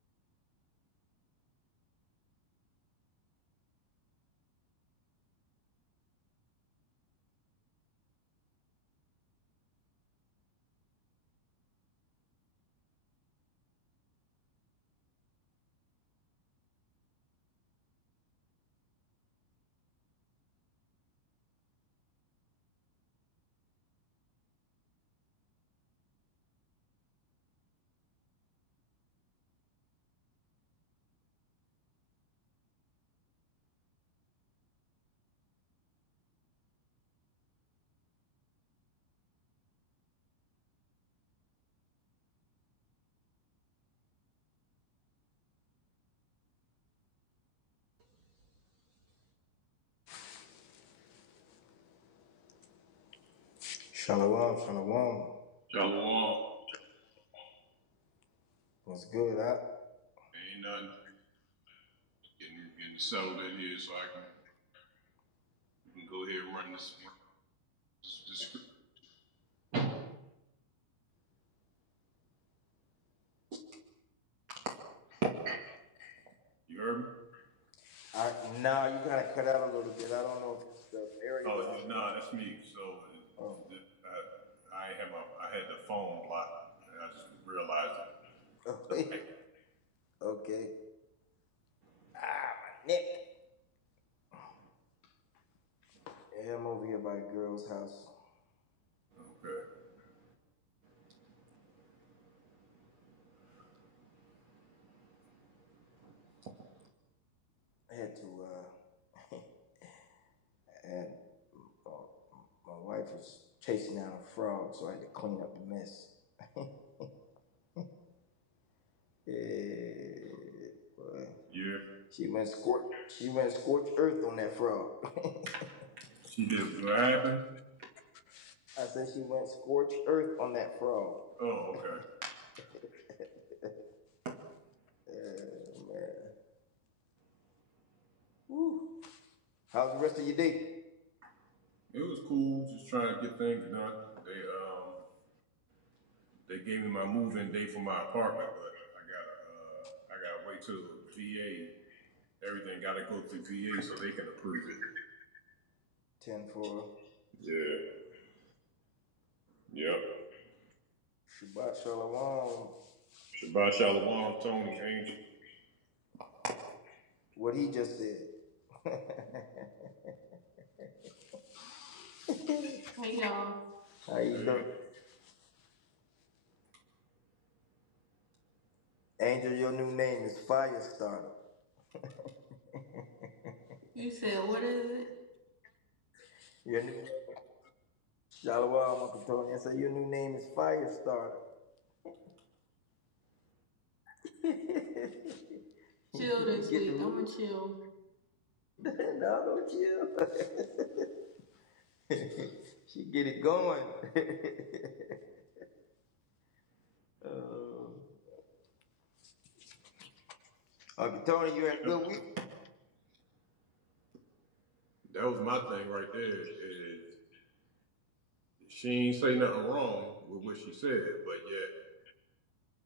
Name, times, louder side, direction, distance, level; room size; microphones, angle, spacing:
voice 1, 50.1-51.2 53.6-55.4 56.7-56.8 57.3-57.5 58.9-59.7 61.7-61.8 64.8-64.9 68.4-68.5 76.0-76.2 77.8-82.1 83.4-83.6 88.7-89.2 90.2-90.8 92.1-93.3 94.3-94.5 96.1-98.1 107.9-108.7 109.1-109.4 109.8-110.0 110.7-111.2 111.6-116.1 116.4-117.1 117.8-117.9 119.3-121.4 122.1-125.5 126.6-126.7 128.3-131.2 131.7-131.8 132.9-133.3 133.6-133.8 135.1-136.3 138.5-139.2 139.7-140.7 148.8-148.9 151.9-152.0 156.2-156.9 161.3-162.8 163.1-163.3 165.4-165.6 167.4-168.3 168.7-170.4 170.8-173.3 173.7-174.6 174.9-175.0 179.2-181.3 181.9-182.1 182.7-183.8 186.7-187.2 188.3-191.4 192.1-192.2 194.4-195.6 196.1-197.3 198.8-201.1 202.1-205.2 205.6-205.7 207.2-208.0 208.3-208.4 209.7-210.1 211.0-212.2 222.1-222.2, left 7 dB, 75° left, 4.1 m, -36 dB
voice 2, 55.7-56.3 60.3-60.9 62.4-64.3 65.9-66.9 68.0-68.5 69.7-70.0 75.2-75.7 76.7-77.1 81.4-83.2 83.7-84.3 84.7-86.5 86.9-88.0 88.9-89.2 99.2-99.6 106.0-106.1 106.4-106.5 121.5-121.8 125.5-125.6 126.2-127.4 131.4-132.4 134.2-134.3 141.9-144.9 146.5-151.7 152.4-154.8 157.4-157.8 159.7-160.0 163.3-165.2 166.4-166.5 174.3-174.6 211.8-211.9 215.1-217.0 218.7-221.7, right 3 dB, 40° right, 3.0 m, -36 dB
voice 3, 173.0-173.5 183.9-185.1 196.1-197.8, equal, 5° right, 4.1 m, -34 dB
26.5 x 25.5 x 7.7 m
omnidirectional pair, 5.5 m